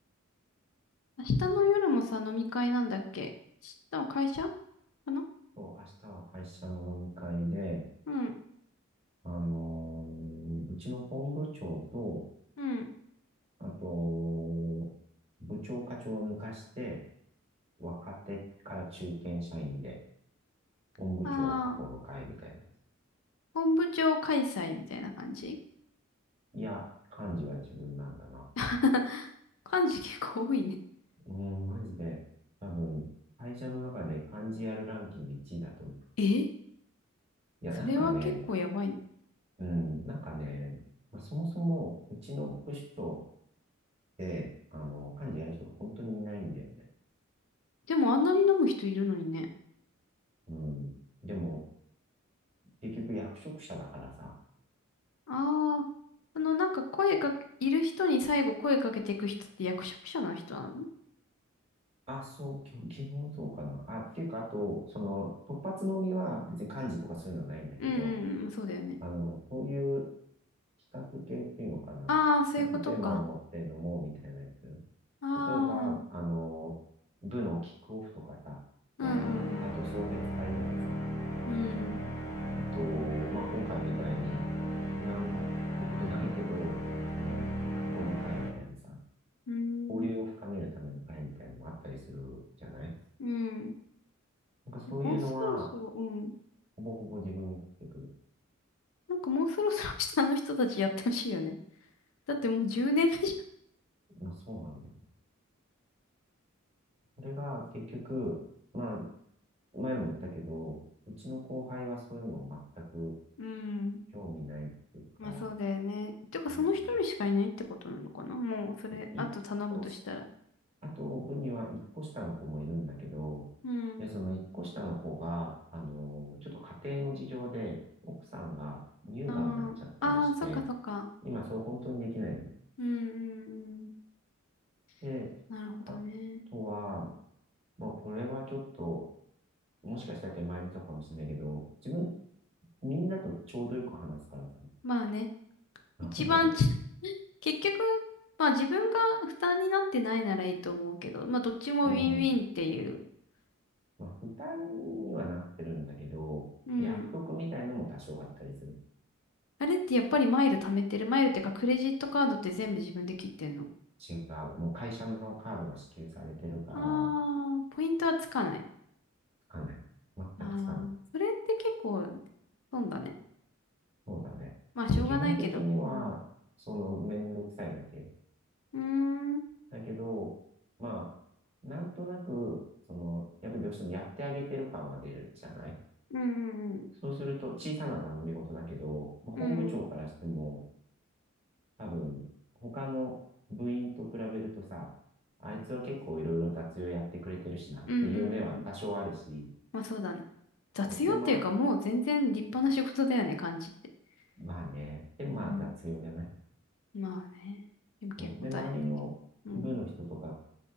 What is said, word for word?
明日の夜もさ、飲み会なんだっけ？明日は会社かな？そう、明日は会社の飲み会で、うん、あのーうちの本部長と、うん、あと、部長課長を抜かして、若手から中堅社員で、本部長をあ囲む会みたいな。あ、本部長開催みたいな感じ？いや、幹事は自分なんだな。漢字結構多いね。もうマジで、多分、会社の中で漢字やるランキングいちいだと思う。え、いや、なんそれは結かね、構やばいね。うん、なんかね、まあそもそも、うちの部署で、あの、幹事やる人が本当にいないんだよね。でもあんなに飲む人いるのにね。うん。でも、結局役職者だからさ、ああ、あの、なんか声か、いる人に最後声かけていく人って役職者の人なの？あ、そう、き基本そうかな。あ、っていうか、あと、その、突発のみは別に幹事とかそういうのはないんだうんけど、うんうん、そうだよね。あの、こういう企画系っていうのかな。ああ、そういうこ企画テーマをとか。持って飲もうみたいなやつ。あ例えば、あの、部のキックオフとかさ、あ、うんあと送別会とかさ、うん、うん。あと、まあ、今回みたいに、なん僕ないけど、飲み会みたいなさ、う交ん、流を深めるための会みたいなのもあったりするじゃない。うん。なんかそういうもうそろそのは、ろ、うん。ほぼほぼ自分で持ってくる。なんかもうそろそろ下の人たちやってほしいよね。だってもうじゅうねんめじまあそうなんだよ。それが結局、まあ、前も言ったけど、うちの後輩はそういうの全くゃん。うん。興味ないっていうか、まあそうだよね。てかその一人しかいないってことなのかな、もうそれ、あいと頼むとしたら。あと僕にはいっこ下の子もいるんだけど、で、うん。そのいっこ下の子が、あの、ちょっと家庭の事情で奥さんが乳がんになっちゃったりああ、ああ、そっかそして、っか。今それ本当にできないの。うんうんうん。で、なるほどあね。とは、まあこれはちょっと、もしかしたら手前味噌かもしれないけど、自分、みんなとちょうどよく話すからさ、まあね。あ一番ち、の、結局、まあ自分が負担になってないならいいと思うけど、まあどっちもウィンウうん、ィンっていう。まあ負担にはなってるんだけど、うん。薬局みたいのも多少あったりする。あれってやっぱりマイル貯めてる？マイルってかクレジットカードって全部自分で切ってんの？違う、もう会社のカードが支給されてるから、ああ、ポイントはつかない。つかない。全あくつかない。あ、それって結構損だね。そうだね。まあしょうがないけど。基本的には、その、めんどくさいだけ。うーん、だけど、まあ、なんとなく、その、やっぱりどうしてもやってあげてる感が出るじゃない。うん、そうすると、小さな頼み事だけど、まあ、本部うん、長からしても、多分、他の部員と比べるとさ、あいつは結構いろいろ雑用やってくれてるしなっうん、うん、うていう目は多ん。少あるし、まあそうだね。雑で、用っていうかまもう全然立派な仕事だよね、感じって。あ、まあね、でもまあうん。雑用じゃない。まあね。でも結構そうで、周り大変だけど。の部うん。の人とか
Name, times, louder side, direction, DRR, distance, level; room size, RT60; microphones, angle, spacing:
voice 1, 1.2-3.3 3.6-4.5 5.1-5.2 8.1-8.3 12.6-12.9 21.2-21.8 23.5-25.6 28.6-29.3 29.7-30.8 36.2-36.5 37.8-38.1 38.5-38.9 47.9-49.5 55.3-55.8 56.3-57.3 57.6-59.3 59.6-60.9 67.8-68.9 72.1-73.2 75.2-76.0 79.0-79.7 81.5-82.0 89.5-90.1 93.2-93.7 94.9-96.3 99.1-101.5 102.3-103.3 113.4-114.0 115.2-117.5 117.8-120.2 123.6-124.0 129.3-129.7 130.0-130.3 130.9-131.1 132.8-133.9 135.5-136.4 144.8-145.3 146.1-146.7 147.0-147.2 147.4-148.0 148.4-153.0 156.7-157.0 159.6-163.6 166.7-168.6 170.4-172.1 172.7-173.1 174.8-175.4 175.9-176.0 178.7-179.4 186.1-186.8 189.4-189.8 197.9-198.6 199.7-200.2 200.7-203.7 205.3-205.6 206.9-207.6 208.0-208.1 208.5-208.7 209.5-209.7, left 3 dB, 70° left, 5 dB, 0.4 m, -30 dB
voice 2, 5.6-7.9 9.2-12.2 13.6-14.9 15.4-17.0 17.8-20.0 21.0-22.6 26.5-28.5 31.3-32.2 32.6-33.1 33.4-36.0 37.6-38.4 39.6-40.8 41.1-43.2 44.2-46.8 50.5-50.9 51.2-51.6 52.8-54.3 62.1-68.2 69.0-70.1 70.9-72.1 72.6-74.8 75.5-76.8 77.2-78.6 79.6-81.0 82.6-84.4 85.0-85.3 85.9-86.8 87.2-87.5 87.8-89.0 89.9-92.9 94.7-95.7 96.8-98.1 104.2-104.9 107.2-108.4 108.7-109.1 109.7-110.8 111.1-113.1 114.1-115.4 116.5-116.7 119.1-119.3 119.7-120.0 120.8-123.4 124.0-128.8 129.1-129.7 130.0-130.6 131.2-132.5 135.0-135.3 135.9-136.0 136.5-137.1 137.8-139.0 139.8-142.1 142.8-144.7 146.0-146.4 151.8-152.3 154.0-156.5 156.7-158.7 164.0-167.1 169.5-169.7 170.2-170.8 174.1-174.5 175.1-176.2 176.7-178.1 179.7-180.3 180.8-181.1 181.6-182.6 182.9-185.7 187.0-190.6 191.8-192.2 192.6-193.2 193.5-194.9 195.4-199.5 200.8-201.4 204.4-206.3 208.2-209.1 209.5-210.4, equal, 30° right, -1 dB, 0.8 m, -38 dB
sound 1, 79.0-88.5, equal, 15° left, 0.6 m, -35 dB
3.7 x 2.7 x 2.2 m, 0.68 s
head